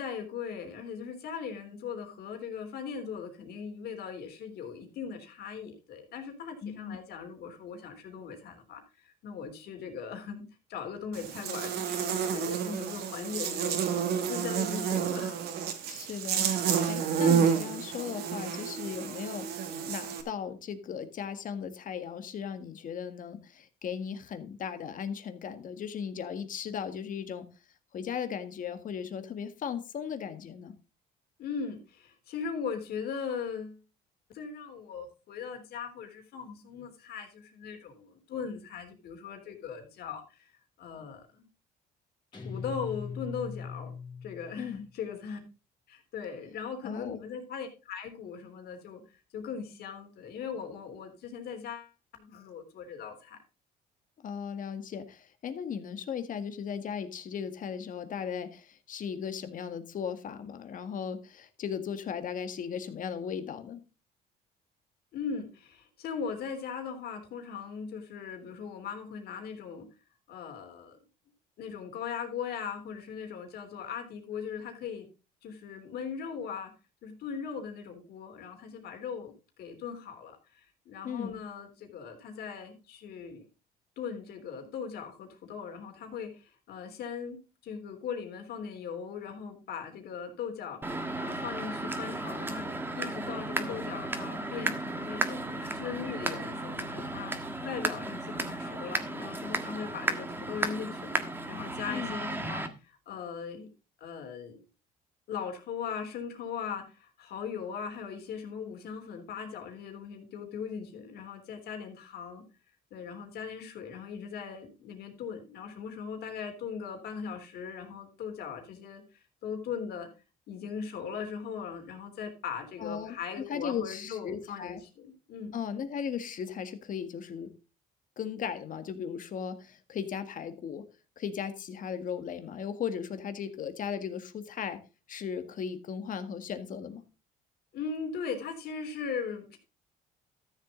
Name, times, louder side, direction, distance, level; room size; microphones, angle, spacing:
voice 1, 0.0-10.4 10.7-14.0 14.3-15.4 31.4-33.8 34.3-40.5 40.8-41.5 42.3-43.9 44.2-45.4 45.9-49.0 49.3-51.9 52.2-53.4 65.1-69.8 70.3-71.0 71.6-75.1 75.4-76.7 77.0-79.3 79.6-83.4 84.0-92.7 93.0-103.7 104.0-104.6 105.3-112.4 112.9-119.0 119.4-120.1 120.5-125.6 137.7-139.6, left 6 dB, 70° left, 3.4 m, -39 dB
voice 2, 6.6-7.0 15.9-19.5 19.9-27.5 27.9-30.7 44.6-44.9 46.8-47.2 54.2-63.8 81.0-81.3 101.9-102.1 122.8-124.8 125.5-127.5 128.2-130.8 131.2-134.8 135.1-137.0, left 7 dB, 50° left, 1.8 m, -37 dB
Buzz, 11.1-20.2, right 7 dB, 75° right, 2.2 m, -30 dB
Guitar, 42.3-44.9, left 5 dB, 25° left, 2.9 m, -40 dB
sound 1, 90.8-102.7, right 2 dB, 10° right, 1.5 m, -34 dB
13.5 x 7.4 x 3.8 m
cardioid pair, 110°, 17 cm